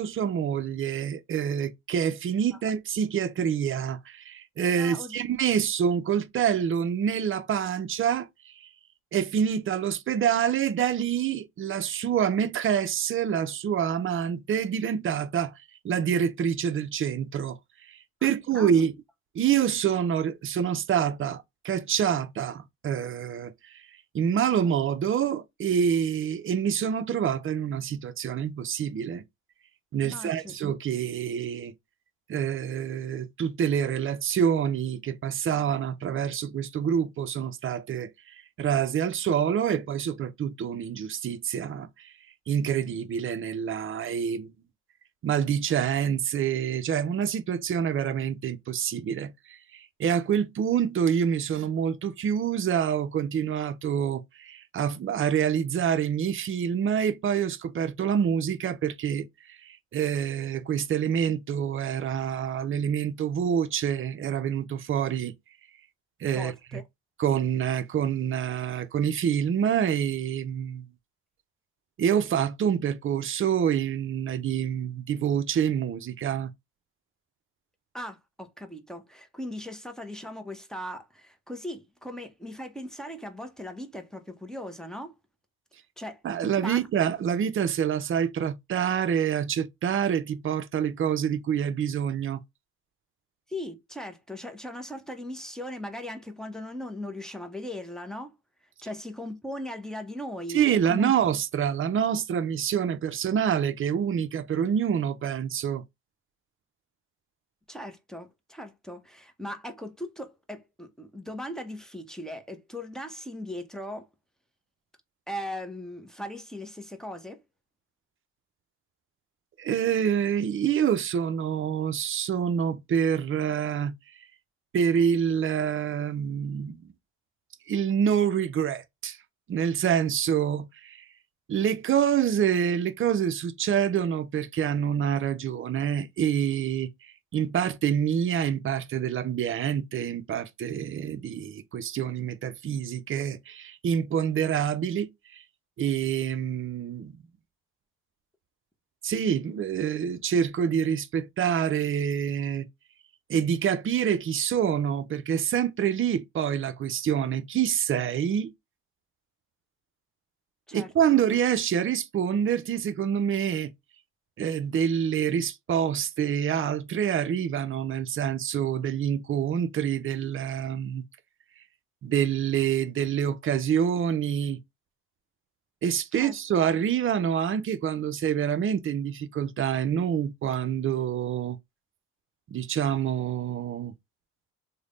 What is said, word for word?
sua moglie, eh, che è finita in psichiatria, eh, Ah, si è oddio. messo un coltello nella pancia, è finita all'ospedale e da lì la sua maîtresse, la sua amante, è diventata la direttrice del centro. Per Ah, cui io sono, sono stata cacciata eh, in malo modo e, e mi sono trovata in una situazione impossibile, nel immagino. senso che eh, tutte le relazioni che passavano attraverso questo gruppo sono state rase al suolo e poi soprattutto un'ingiustizia incredibile nella, e maldicenze, cioè una situazione veramente impossibile. E a quel punto io mi sono molto chiusa, ho continuato a, a realizzare i miei film e poi ho scoperto la musica perché eh, questo elemento era l'elemento voce, era venuto fuori eh, Forte. con, con, eh, con i film e, e ho fatto un percorso in- di, di voce in musica. Ah, ho capito. Quindi c'è stata, diciamo, questa... Così come mi fai pensare che a volte la vita è proprio curiosa, no? Cioè, Ma La ti parte... vita, la vita, se la sai trattare e accettare, ti porta le cose di cui hai bisogno. Sì, certo, c'è c'è una sorta di missione, magari anche quando noi non, non riusciamo a vederla, no? Cioè si compone al di là di noi, Sì, è la come un... nostra, la nostra missione personale, che è unica per ognuno, penso. Certo, certo, ma ecco, tutto... eh, mm, domanda difficile, eh, tornassi indietro, ehm, faresti le stesse cose? Eh, io sono, sono per, eh, per il, ehm, il no regret, nel senso le cose, le cose succedono perché hanno una ragione e in parte mia, in parte dell'ambiente, in parte di questioni metafisiche imponderabili. E, mh, sì, eh, cerco di rispettare e di capire chi sono, perché è sempre lì poi la questione, chi sei? E Certo, quando riesci a risponderti, secondo me, eh, delle risposte altre arrivano, nel senso degli incontri, del, um, delle, delle occasioni. E spesso certo. arrivano anche quando sei veramente in difficoltà e non quando, diciamo,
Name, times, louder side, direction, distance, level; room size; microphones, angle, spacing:
voice 1, 0.0-8.7 9.1-15.5 15.8-17.6 17.9-18.9 19.3-23.9 24.1-29.2 29.9-31.7 32.3-42.1 42.5-44.5 45.2-65.3 66.2-66.8 67.2-70.9 72.0-76.5 86.2-92.4 100.5-105.8 119.6-124.0 124.7-126.8 127.7-129.2 129.5-131.0 131.5-145.4 145.8-147.2 149.0-152.7 153.3-158.5 160.7-163.7 164.4-171.0 172.0-174.6 175.8-181.6 182.5-183.9, right 8 dB, 45° right, 0.5 m, -27 dB
voice 2, 4.8-5.2 18.2-18.7 30.0-30.5 66.4-66.8 77.9-85.1 86.0-86.8 93.5-98.3 98.8-101.1 107.7-114.1 115.3-117.4 160.7-161.2 176.1-176.4, left 1 dB, ahead, 0.6 m, -38 dB
3.2 x 2.1 x 3.7 m
cardioid pair, 90°, 30 cm